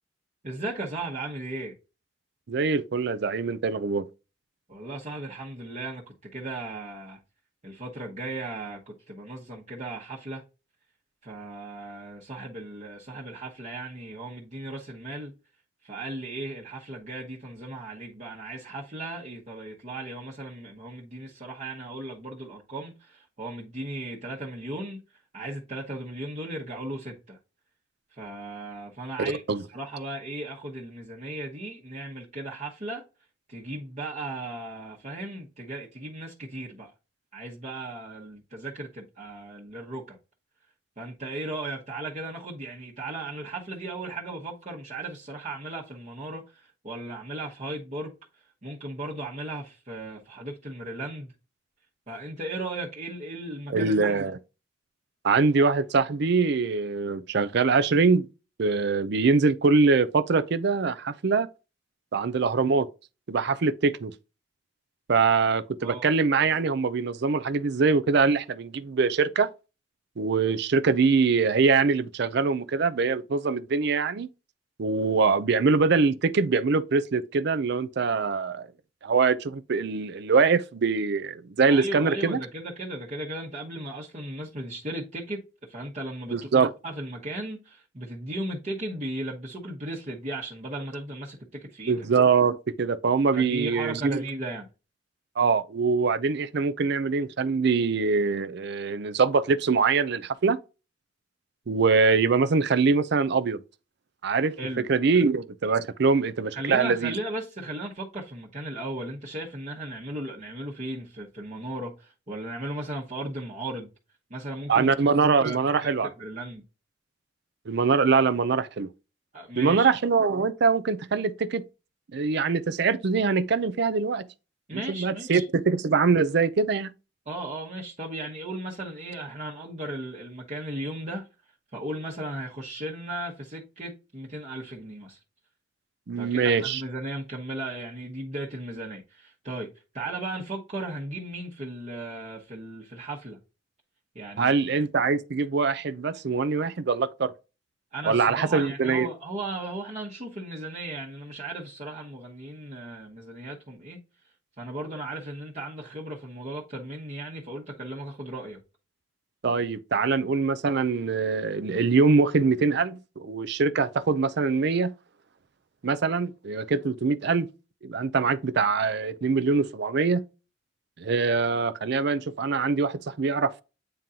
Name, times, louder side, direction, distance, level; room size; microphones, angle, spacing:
voice 1, 0.4-1.7 4.7-7.2 7.6-10.4 11.2-15.3 15.8-25.0 25.3-27.4 28.2-29.4 29.7-33.0 33.5-36.9 37.3-40.2 41.0-48.1 48.6-51.3 52.1-54.2 65.8-66.1 81.7-85.4 85.7-86.4 86.8-92.0 93.3-94.7 104.6-104.9 105.1-105.3 106.5-113.9 114.3-114.9 115.4-115.9 116.2-116.6 119.3-119.9 124.7-125.4 127.3-131.3 131.7-135.2 136.2-139.7 139.9-143.4 144.1-144.8 147.9-154.0 154.6-158.6, right 2 dB, 40° right, 1.2 m, -36 dB
voice 2, 2.5-4.1 29.5-29.6 53.7-54.4 55.2-58.3 58.6-61.5 62.1-62.9 63.3-64.1 65.1-69.5 70.2-74.3 74.8-78.7 79.0-82.4 86.3-86.7 91.9-94.2 95.4-100.6 101.7-103.6 104.2-104.5 104.9-107.1 114.7-116.1 117.7-118.9 119.6-121.6 122.1-124.3 124.9-126.9 136.1-136.8 144.4-147.3 148.1-149.1 159.4-164.9 165.8-167.5 167.8-170.2 171.0-173.6, right 4 dB, 60° right, 0.5 m, -23 dB
8.9 x 3.8 x 2.8 m
head